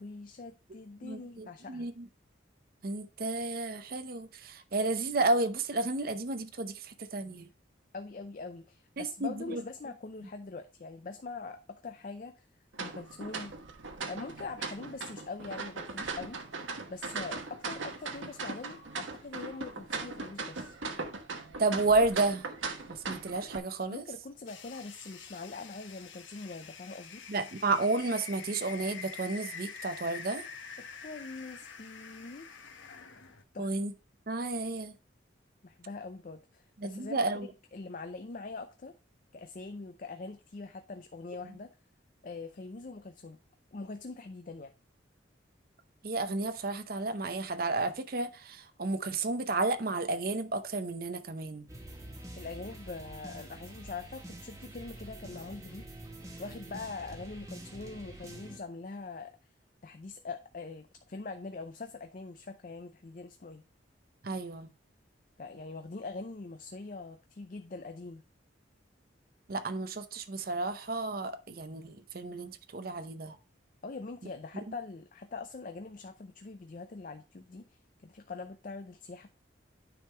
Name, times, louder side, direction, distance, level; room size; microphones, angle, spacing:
voice 1, 0.0-1.9 7.9-12.5 12.8-13.5 14.1-16.4 16.9-20.8 23.9-27.2 30.8-32.5 32.8-33.0 33.5-33.8 35.6-38.9 39.3-41.7 42.2-43.4 43.7-44.7 52.3-56.1 56.4-59.3 59.8-63.6 65.4-68.2 73.8-77.6 78.0-79.3, left 3 dB, 45° left, 0.5 m, -43 dB
voice 2, 1.0-2.1 2.8-7.5 9.0-9.6 21.6-22.5 22.9-24.0 27.3-30.4 33.6-33.9 34.3-34.9 36.8-37.5 46.0-51.7 64.2-64.7 69.5-73.4, right 3 dB, 50° right, 0.7 m, -32 dB
sound 1, 12.7-23.6, right 4 dB, 90° right, 1.1 m, -39 dB
sound 2, 24.5-33.4, left 6 dB, 90° left, 1.1 m, -47 dB
sound 3, 51.7-58.6, right 1 dB, 15° right, 1.1 m, -46 dB
9.3 x 3.6 x 4.3 m
head